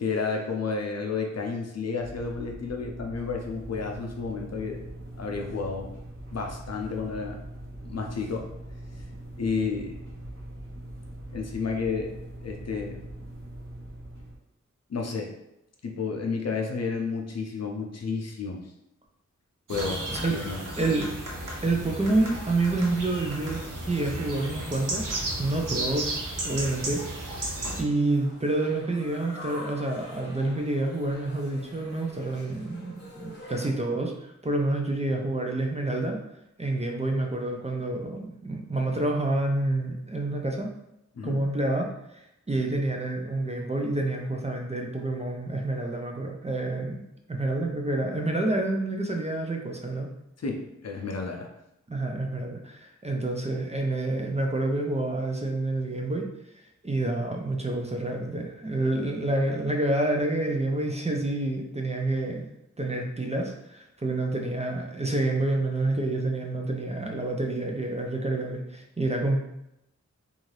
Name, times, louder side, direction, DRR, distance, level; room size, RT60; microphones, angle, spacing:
voice 1, 0.0-4.8 5.2-5.9 6.3-7.4 7.8-8.5 9.4-9.9 11.3-12.1 12.4-13.0 14.9-15.3 15.8-18.6 19.7-20.6 41.1-41.4 50.4-51.5, left 4 dB, 55° left, 2 dB, 0.5 m, -31 dB
sound 1, 2.0-14.4, right 1 dB, 45° right, 1.2 m, -41 dB
sound 2, 19.7-27.8, right 1 dB, 90° right, 0.7 m, -34 dB
sound 3, 20.3-33.7, left 1 dB, 35° left, 0.9 m, -47 dB
voice 2, 20.8-21.1 21.6-23.6 23.9-27.5 27.8-36.2 36.6-40.7 41.2-47.0 47.3-50.1 51.9-56.3 56.8-62.4 62.8-69.4, right 2 dB, 20° right, 0 dB, 0.4 m, -28 dB
2.6 x 2.4 x 3.1 m, 0.83 s
wide cardioid pair, 75°, 30 cm